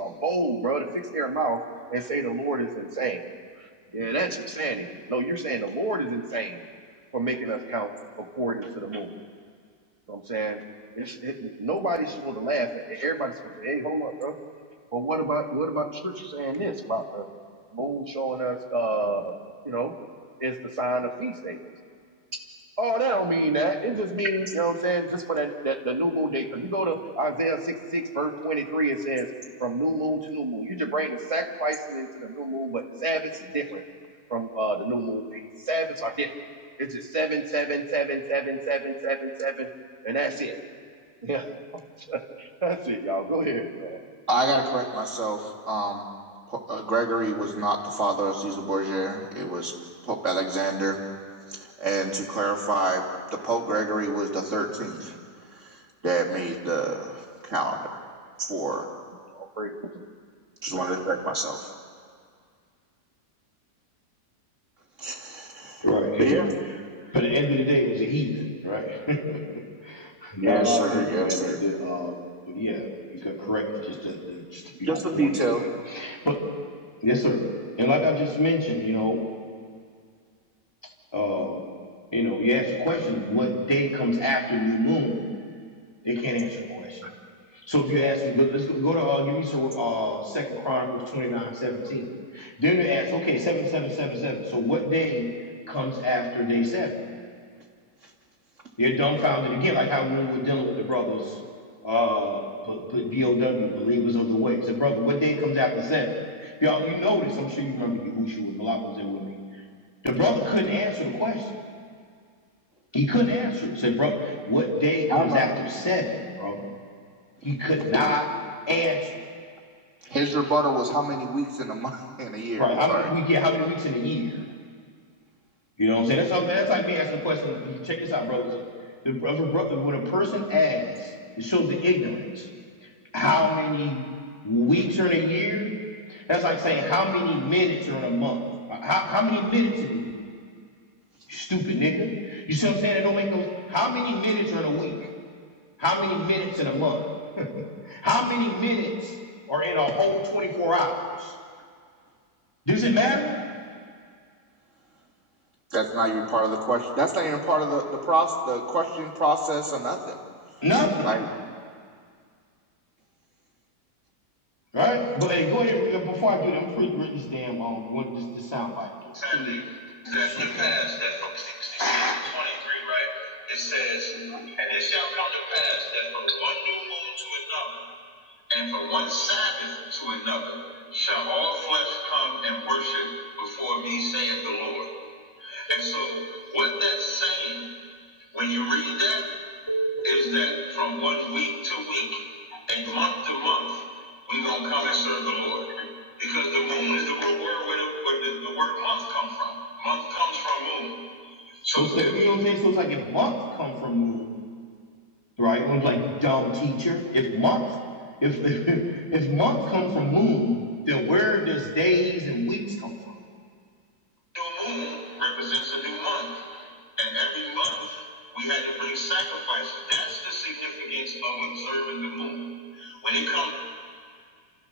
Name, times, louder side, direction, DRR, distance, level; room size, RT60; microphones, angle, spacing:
voice 1, 0.0-1.6 1.9-3.2 3.9-6.6 7.1-7.9 8.2-9.1 10.1-10.6 11.0-14.3 14.9-17.3 17.7-19.3 19.6-19.9 20.4-21.6 22.8-29.3 29.6-33.8 34.3-36.3 36.8-39.7 40.0-40.6 41.2-41.5 42.1-44.0 59.3-59.9, right 2 dB, 20° right, 3 dB, 1.8 m, -28 dB
voice 2, 44.3-46.1 46.5-49.7 50.0-51.0 51.6-53.0 53.3-55.1 55.6-55.8 56.0-57.7 58.4-58.9 60.6-61.7 65.0-65.8 66.2-66.5 70.4-71.6 74.8-75.6 115.1-115.6 120.0-123.1 155.7-160.1 161.0-161.3 176.3-176.4, right 2 dB, 45° right, 1 dB, 3.3 m, -26 dB
voice 3, 65.8-66.4 67.1-72.2 72.5-72.9 73.1-75.7 75.9-76.4 77.0-77.5 77.8-79.2 81.1-81.6 82.1-85.2 86.0-87.1 87.7-92.1 92.3-95.3 95.7-96.9 98.8-101.4 101.8-106.1 106.4-109.4 110.0-111.5 112.9-116.7 117.4-118.3 118.7-119.1 122.6-124.4 125.8-128.7 129.0-131.1 131.4-132.5 132.8-132.9 133.1-134.0 134.4-135.7 136.1-138.4 138.7-140.2 141.3-144.9 145.8-147.1 147.4-149.1 149.5-151.3 152.7-153.4 160.6-161.1 164.7-169.8 170.0-177.8 178.5-180.6 180.9-184.9 185.4-187.7 188.3-189.4 189.7-193.8 194.3-195.9 196.2-201.0 201.4-204.3 205.4-207.8 208.2-213.1 214.3-216.7 217.0-218.0 218.3-223.5, left 1 dB, 15° left, -1 dB, 3.4 m, -25 dB
28.5 x 28.0 x 6.7 m, 2.1 s
omnidirectional pair, 1.8 m